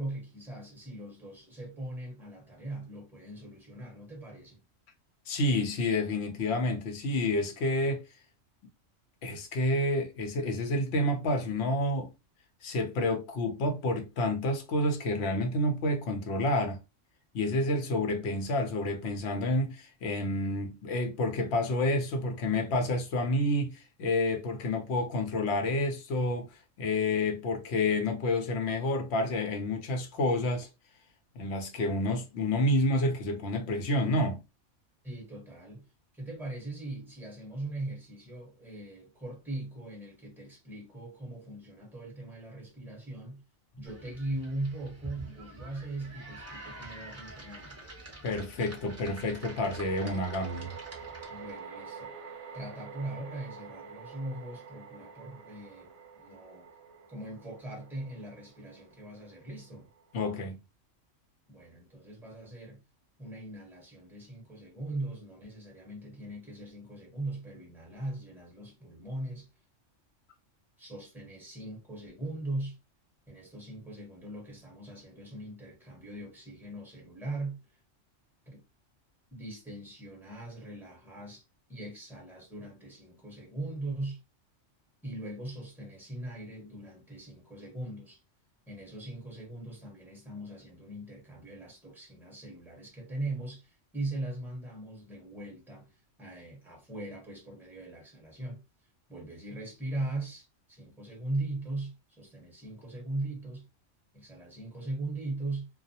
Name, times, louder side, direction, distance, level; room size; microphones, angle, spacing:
voice 1, 0.0-4.6 35.0-35.8 36.1-43.4 43.8-47.8 51.3-52.1 52.5-56.7 57.1-59.9 61.5-62.8 63.2-69.5 70.8-72.8 73.3-77.6 78.5-78.6 79.3-81.4 81.7-84.2 85.0-88.2 88.7-98.6 99.1-103.7 104.1-105.7, right 2 dB, ahead, 0.8 m, -40 dB
voice 2, 5.3-8.0 9.2-12.1 12.6-16.8 17.3-26.5 26.8-30.7 31.4-34.4 48.2-50.7 60.1-60.6, left 1 dB, 65° left, 0.8 m, -29 dB
sound 1, 43.9-51.6, right 2 dB, 20° right, 0.4 m, -47 dB
sound 2, 45.9-46.1 48.9-60.3, right 6 dB, 70° right, 0.8 m, -48 dB
2.3 x 2.0 x 2.6 m
omnidirectional pair, 1.3 m